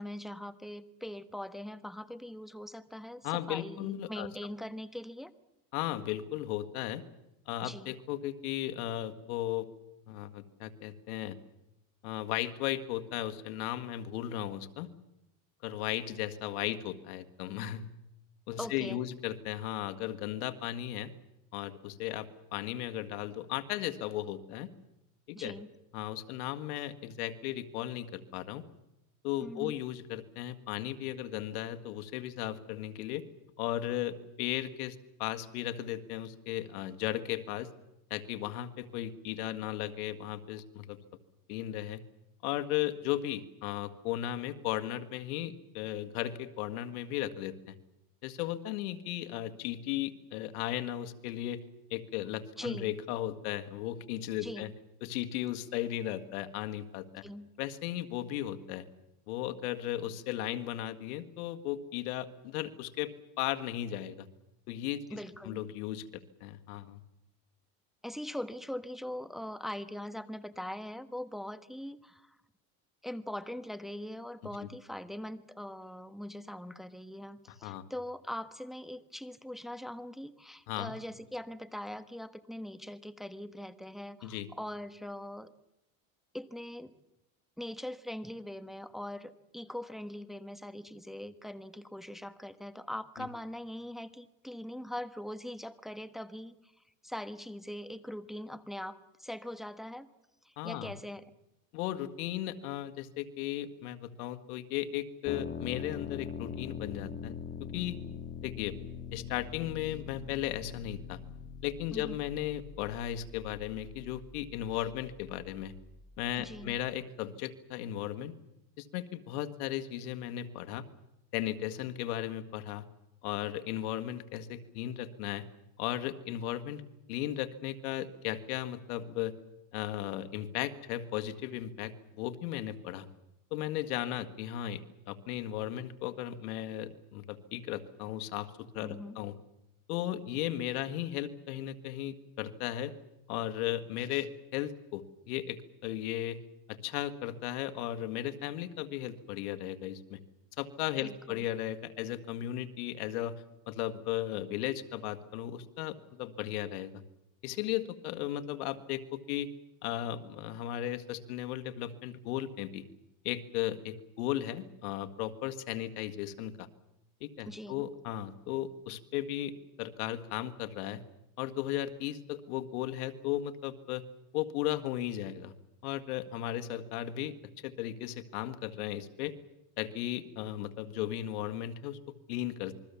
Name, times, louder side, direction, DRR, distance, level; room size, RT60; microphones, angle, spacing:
voice 1, 0.0-5.3 7.6-7.9 18.6-19.0 25.3-25.7 29.4-29.7 52.6-52.9 54.4-54.7 57.2-57.5 65.1-65.6 68.0-72.4 73.0-85.5 86.3-86.9 87.6-96.7 97.0-100.1 100.4-101.3 111.9-112.2 116.4-116.8 138.8-139.2 151.0-151.4 167.5-167.9, left 1 dB, ahead, 11 dB, 1.2 m, -42 dB
voice 2, 3.2-4.3 5.7-7.0 7.5-9.7 10.1-11.4 12.0-14.9 15.6-17.9 18.5-21.1 21.5-24.7 25.3-25.5 25.9-28.6 29.2-33.2 33.6-37.7 38.1-41.0 41.5-42.0 42.4-47.7 48.2-51.6 51.9-54.7 55.0-57.2 57.6-58.9 59.3-64.3 64.7-65.2 65.4-67.0 74.6-74.7 77.6-77.8 80.7-80.9 84.2-84.5 93.2-93.3 100.6-100.9 101.7-108.0 108.4-108.8 109.1-111.2 111.6-115.7 116.2-118.3 118.8-120.9 121.3-122.9 123.2-125.4 125.8-126.8 127.1-129.4 129.7-133.1 133.5-139.3 139.9-142.9 143.3-146.4 146.7-150.2 150.6-157.0 157.4-159.5 159.8-162.8 163.2-166.7 167.2-169.5 169.8-171.0 171.4-174.0 174.3-175.5 175.8-177.3 177.6-179.4 179.8-182.0 182.3-182.7, left 13 dB, 85° left, 8 dB, 1.9 m, -36 dB
sound 1, 105.3-116.9, left 6 dB, 25° left, 2.0 m, -43 dB
27.5 x 22.5 x 7.1 m, 0.89 s
supercardioid pair, 120°, 44 cm